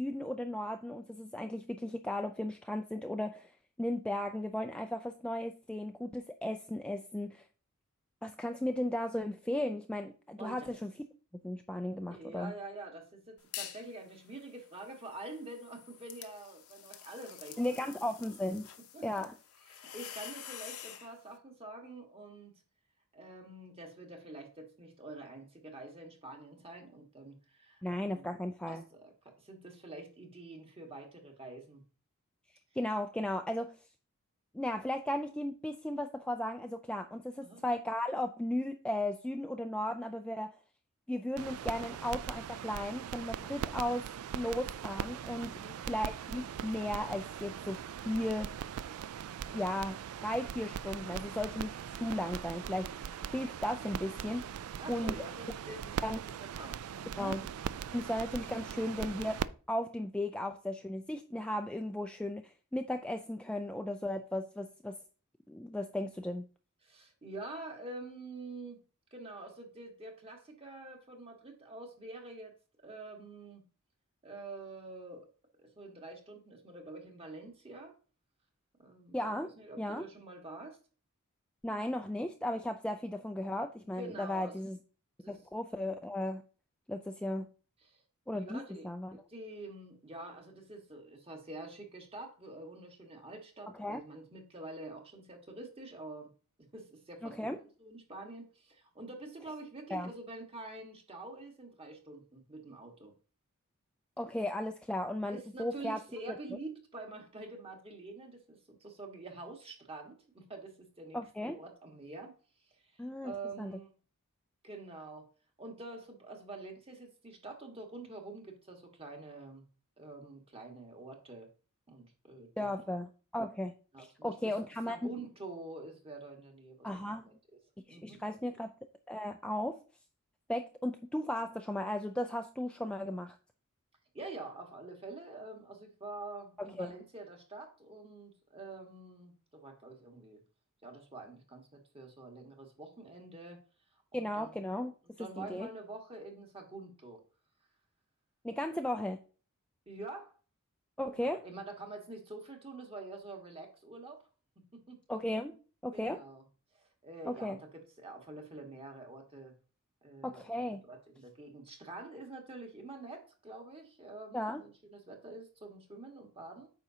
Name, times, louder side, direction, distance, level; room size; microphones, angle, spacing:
voice 1, 0.0-3.5 3.8-7.4 8.2-10.9 11.4-12.5 17.6-18.6 19.0-19.3 27.8-28.8 32.8-33.8 34.5-40.5 41.1-44.1 44.3-45.6 45.9-48.5 49.5-55.2 56.0-56.2 57.2-57.4 57.9-59.4 59.7-65.0 65.5-66.5 79.1-79.5 79.8-80.1 81.6-84.8 85.3-86.4 86.9-87.5 88.3-89.2 93.8-94.0 97.2-97.6 99.9-100.1 104.2-106.0 111.1-111.6 113.0-113.8 122.6-123.7 124.0-125.1 126.8-127.3 127.9-128.7 129.1-129.8 130.5-133.4 136.6-136.9 144.1-144.9 145.4-145.7 148.4-149.2 151.0-151.4 155.1-155.6 155.8-156.2 157.3-157.6 160.2-160.8 164.3-164.6, left 1 dB, 5° left, 0.4 m, -36 dB
voice 2, 10.4-10.7 12.1-17.8 18.9-19.3 19.7-22.5 23.1-28.3 28.7-31.8 37.4-37.6 45.5-45.8 54.8-57.4 66.8-68.8 69.1-72.5 72.8-73.6 74.2-75.3 75.6-77.9 78.8-80.8 84.0-84.6 85.2-85.3 87.8-88.0 88.3-88.9 89.1-96.3 96.7-103.1 105.3-112.4 112.9-113.9 114.6-115.3 115.6-119.6 120.0-121.5 121.9-123.0 123.9-124.5 124.9-127.6 127.9-128.2 134.1-140.4 140.8-143.6 144.1-144.5 145.2-147.2 149.9-150.3 151.1-154.2 154.6-155.0 155.9-156.4 156.8-159.5 160.0-166.7, right 2 dB, 25° right, 1.6 m, -47 dB
sound 1, 13.4-13.9 14.3-21.1, left 10 dB, 80° left, 0.9 m, -48 dB
sound 2, 41.4-59.4, right 8 dB, 75° right, 0.3 m, -40 dB
8.9 x 5.9 x 2.8 m
head